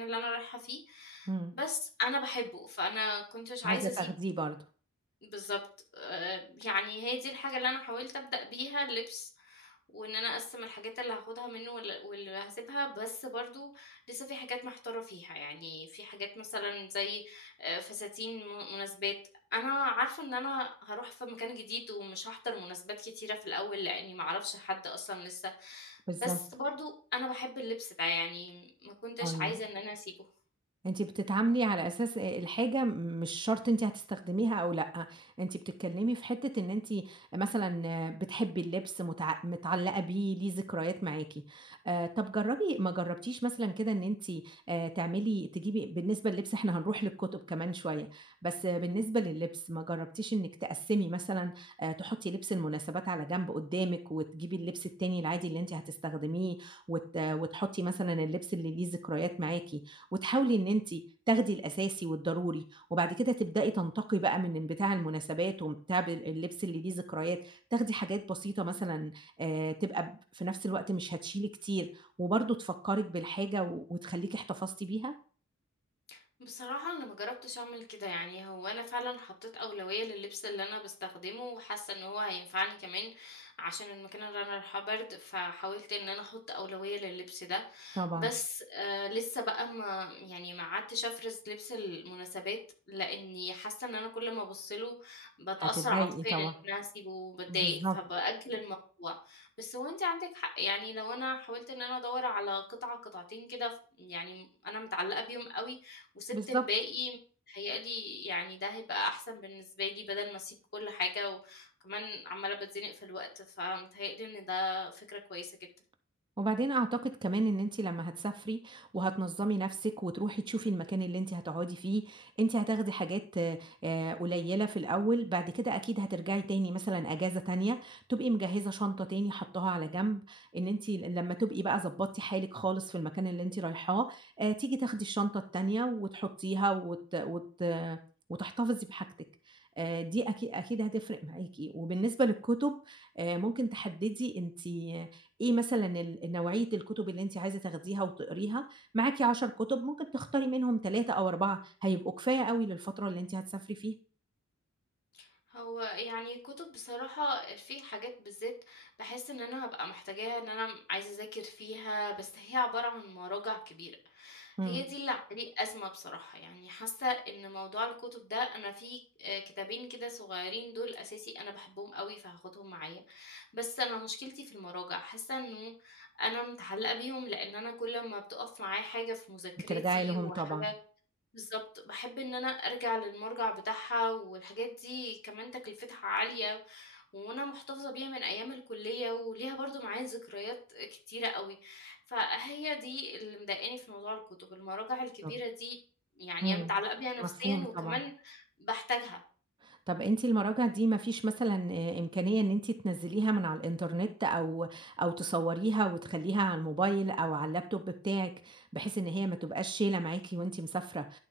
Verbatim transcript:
اللي أنا رايحة فيه، إمم. بس أنا باحبه، فأنا كنتش عايزة عايزة أسيبه. تاخديه برضه. بالضبط، آآ يعني هي دي الحاجة اللي أنا حاولت أبدأ بيها اللبس، وإن أنا أقسّم الحاجات اللي هاخدها منه وال واللي هاسيبها، بس برضه لسه في حاجات محتارة فيها، يعني في حاجات مثلًا زي آآ فساتين م مناسبات، أنا عارفة إن أنا هاروح في مكان جديد ومش هاحضر مناسبات كتيرة في الأول، لإني ما أعرفش حد أصلًا لسه، بس بالضبط. برضه أنا باحب اللبس ده، يعني ما كنتش عايزة إن أنا أسيبه. أنتِ بتتعاملي على أساس آآ الحاجة مش شرط أنتِ هتستخدميها أو لأ، أنتِ بتتكلمي في حتة إن أنتِ مثلًا بتحبي اللبس متع متعلقة بيه، ليه ذكريات معاكِ. آآ طب جربي ما جربتيش مثلًا كده إن أنتِ آآ تعملي تجيبي بالنسبة لللبس إحنا هنروح للكتب كمان شوية، بس بالنسبة لللبس ما جربتيش إنِك تقسّمي مثلًا آآ تحطي لبس المناسبات على جنب قدامِك، وتجيبي اللبس التاني العادي اللي أنتِ هتستخدميه، وت وتحطي مثلًا اللبس اللي ليه ذكريات معاكِ، وتحاولي إن أنتِ تاخدي الأساسي والضروري، وبعد كده تبدئي تنتقي بقى من بتاع المناسبات وبتاع ب اللبس اللي ليه ذكريات، تاخدي حاجات بسيطة مثلًا آآ تبقى ب في نفس الوقت مش هتشيلي كتير، وبرضه تفكّرِك بالحاجة و وتخلّيكِ احتفظتِ بيها؟ بصراحة أنا ما جربتش أعمل كده، يعني هو أنا فعلًا حطيت أولوية لللبس اللي أنا باستخدمه، وحاسة إن هو هينفعني كمان عشان المكان اللي أنا رايحاه برد، فحاولت إن أنا أحط أولوية لللبس ده، طبعًا. بس آآ لسه بقى ما يعني ما قعدتش أفرز لبس المناسبات، لإني حاسة إن أنا كل ما أبُص له باتأثر هتتضايقي عاطفيًا طبعًا. إن أنا أسيبه وباتضايق، بالضبط. فبأجل الموضوع. بس هو أنتِ عندِك حق، يعني لو أنا حاولت إن أنا أدوّر على قطعة قطعتين كده ف يعني أنا متعلقة بيهم أوي وسِبت بالضبط. الباقي، متهيأ لي يعني ده هيبقى أحسن بالنسبة لي بدل ما أسيب كل حاجة، وكمان عمّالة باتزنق في الوقت، فمتهيأ لي إن ده فكرة كويسة جدًا. وبعدين أعتقد كمان إن أنتِ لمّا هتسافري وهتنظّمي نَفْسِك وتروحي تشوفي المكان اللي أنتِ هتقعدي فيه، أنتِ هتاخدي حاجات آآ قليّلة في الأول، بعد كده أكيد هترجعي تاني مثلًا أجازة تانية، تبقي مجهّزة شنطة تاني حاطاها على جنب، إن أنتِ لمّا تبقي بقى ضبّطتِ حالِك خالص في المكان اللي أنتِ رايحاه، آآ تيجي تاخدي الشنطة التانية وتحطّيها وت وت وتحتفظي بحاجتِك. آآ دي أكي أكيد هتفرق معاكِ. وبالنسبة للكُتب، آآ ممكن تحدّدي أنتِ إيه مثلًا ال نوعية الكتب اللي أنتِ عايزة تاخديها وتقريها، معاكِ عشر كتب ممكن تختاري منهم ثلاثة أو أربعة هيبقوا كفاية أوي للفترة اللي أنتِ هتسافري فيها. هو يعني كُتب بصراحة في حاجات بالذات باحس إن أنا هابقى محتاجاها إن أنا م عايزة أذاكر فيها، بس هي عبارة عن مراجع كبيرة. هي إمم. دي اللي عاملة لي أزمة بصراحة، يعني حاسة إن موضوع الكُتب ده أنا في آآ كتابين كده صغيّرين دول أساسي أنا باحبهم أوي فهاخدهم معايا، بس أنا مشكلتي في المراجع، حاسة إنه أنا متعلقة بيهم لإن أنا كل أمّا بتُقف معايا حاجة في بترجعي مذاكرتي لهم طبعًا. وحاجة بالضبط، باحب إن أنا أرجع للمرجع بتاعها، والحاجات دي كمان تكلفتها عالية، وأنا محتفظة بيها من أيام الكلية، وليها برضه معايا ذكريات كتيرة أوي، فهي دي اللي مضايقاني في موضوع الكتب، المراجع طب الكبيرة دي يعني أنا إمم. متعلقة بيها نفسيًا، مفهوم طبعًا. وكمان باحتاجها. طب أنتِ المراجع دي ما فيش مثلًا آآ إمكانية إن أنتِ تنزّليها من على الإنترنت أو أو تصوّريها وتخلّيها على الموبايل أو على اللابتوب بتاعِك، بحيث إن هي ما تبقاش شايلة معاكِ وأنتِ مسافرة،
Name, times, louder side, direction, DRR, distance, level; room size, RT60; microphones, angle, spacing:
voice 1, 0.0-4.1 5.2-5.6 5.9-19.1 19.5-30.1 76.1-92.6 92.9-103.7 104.0-107.2 107.5-115.5 155.2-180.7 181.3-195.8 196.2-199.2, left 2 dB, 50° left, 2 dB, 1.8 m, -37 dB
voice 2, 3.6-4.6 26.1-26.4 29.2-29.6 30.8-61.0 61.3-75.1 88.0-88.3 95.6-96.5 97.5-98.0 106.3-106.6 116.4-138.0 138.4-139.1 139.5-153.9 164.6-164.8 179.7-180.7 195.2-195.3 196.4-196.7 197.2-198.0 199.6-211.2, right 2 dB, 25° right, 7 dB, 0.6 m, -33 dB
11.0 x 3.7 x 5.3 m, 0.40 s
head